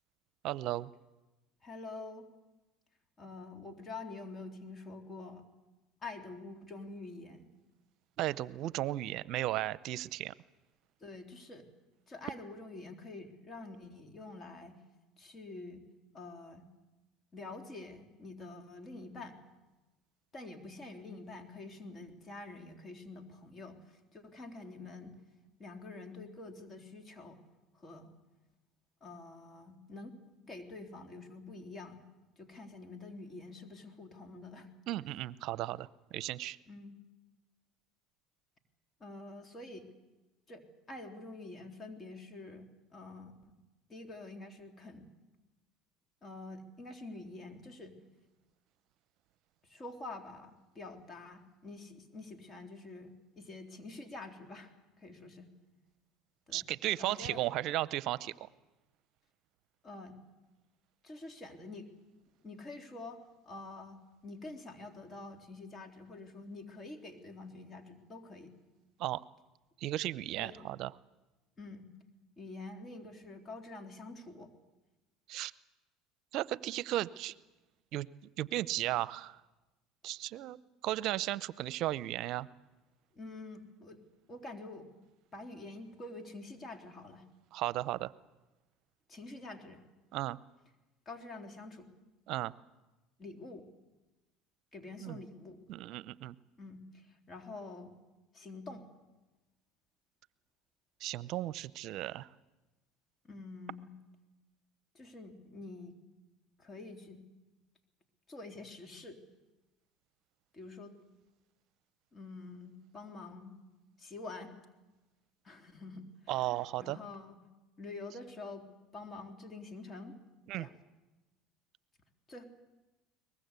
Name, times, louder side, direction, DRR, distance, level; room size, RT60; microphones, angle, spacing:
voice 1, 0.4-0.9 8.2-10.3 34.9-36.6 56.5-58.5 69.0-69.2 69.8-70.9 75.3-75.5 76.3-77.3 77.9-78.1 78.4-79.4 80.0-80.6 80.8-82.5 87.5-88.1 90.1-90.4 92.3-92.5 95.0-95.2 95.7-96.4 101.0-102.3 116.3-117.0 120.5-120.7, right 15 dB, 60° right, 18 dB, 0.7 m, -35 dB
voice 2, 1.6-2.3 3.2-5.4 6.0-7.5 11.0-11.7 12.1-14.8 15.2-15.8 16.1-16.7 17.3-19.4 20.3-25.2 25.6-27.4 27.7-28.1 29.0-30.1 30.4-32.1 32.4-34.7 36.7-37.0 39.0-39.9 40.5-43.5 43.9-45.1 46.2-48.0 49.6-54.7 55.0-55.5 56.5-56.7 57.0-57.4 59.8-60.2 61.0-61.9 62.4-68.6 70.4-70.7 71.6-71.9 72.4-74.5 83.1-84.0 84.3-84.9 85.3-87.2 89.1-89.8 91.0-91.9 93.2-93.7 94.7-95.6 96.6-98.0 98.3-98.8 103.2-103.9 104.9-106.0 106.6-107.2 108.3-109.2 110.5-110.9 112.1-113.5 114.0-114.5 115.4-117.4 117.8-120.2 120.6-120.7 122.3-122.4, left 3 dB, 30° left, 4 dB, 3.4 m, -47 dB
23.0 x 20.0 x 8.2 m, 1.1 s
hypercardioid pair, 80°, 0 cm